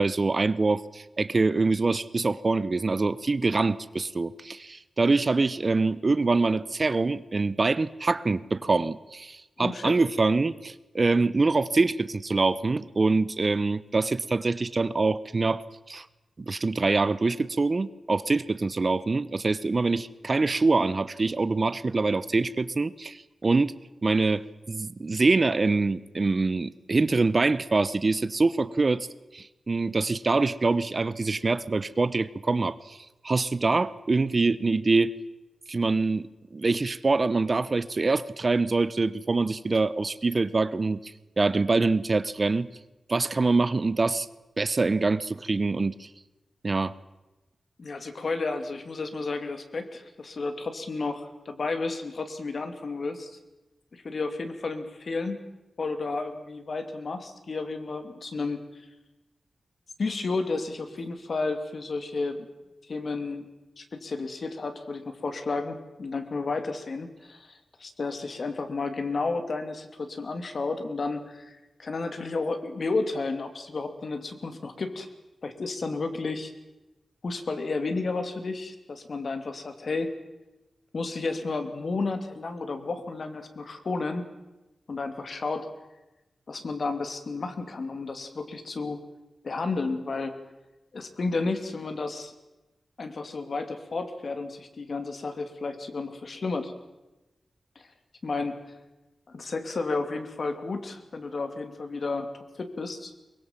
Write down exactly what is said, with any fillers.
Also Einwurf, Ecke, irgendwie sowas bist du auch vorne gewesen. Also viel gerannt bist du. Dadurch habe ich ähm, irgendwann mal eine Zerrung in beiden Hacken bekommen. Hab angefangen, ähm, nur noch auf Zehenspitzen zu laufen und ähm, das jetzt tatsächlich dann auch knapp bestimmt drei Jahre durchgezogen, auf Zehenspitzen zu laufen. Das heißt, immer wenn ich keine Schuhe anhabe, stehe ich automatisch mittlerweile auf Zehenspitzen und meine Sehne im, im hinteren Bein quasi, die ist jetzt so verkürzt, mh, dass ich dadurch, glaube ich, einfach diese Schmerzen beim Sport direkt bekommen habe. Hast du da irgendwie eine Idee, wie man, welche Sportart man da vielleicht zuerst betreiben sollte, bevor man sich wieder aufs Spielfeld wagt, um ja, den Ball hin und her zu rennen? Was kann man machen, um das besser in Gang zu kriegen? Und ja, Ja, also Keule, also ich muss erstmal sagen, Respekt, dass du da trotzdem noch dabei bist und trotzdem wieder anfangen willst. Ich würde dir auf jeden Fall empfehlen, bevor du da irgendwie weitermachst, geh auf jeden Fall zu einem Physio, der sich auf jeden Fall für solche Themen spezialisiert hat, würde ich mal vorschlagen. Und dann können wir weitersehen, dass der sich einfach mal genau deine Situation anschaut und dann kann er natürlich auch beurteilen, ob es überhaupt eine Zukunft noch gibt. Vielleicht ist dann wirklich Fußball eher weniger was für dich, dass man da einfach sagt, hey, muss dich erstmal monatelang oder wochenlang erstmal schonen und einfach schaut, was man da am besten machen kann, um das wirklich zu behandeln, weil es bringt ja nichts, wenn man das einfach so weiter fortfährt und sich die ganze Sache vielleicht sogar noch verschlimmert. Ich meine, als Sechser wäre auf jeden Fall gut, wenn du da auf jeden Fall wieder topfit bist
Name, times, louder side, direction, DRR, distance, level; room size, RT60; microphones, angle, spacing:
voice 1, 0.0-16.1 16.4-23.7 24.0-29.1 29.3-35.1 35.7-42.7 43.1-44.3 44.6-46.1 46.6-46.9, right 3 dB, 40° right, 16 dB, 0.8 m, -25 dB
voice 2, 9.6-10.0 47.8-53.3 53.9-55.4 55.8-58.6 60.0-62.5 62.9-63.4 63.8-75.1 75.4-76.5 77.2-80.2 80.9-84.3 84.9-85.7 86.5-89.0 89.4-90.4 90.9-92.3 93.0-96.7 97.8-97.9 98.2-98.6 99.3-103.1, left 3 dB, 60° left, 7 dB, 2.6 m, -32 dB
23.0 x 21.5 x 7.4 m, 1.0 s
wide cardioid pair, 100°, 0 cm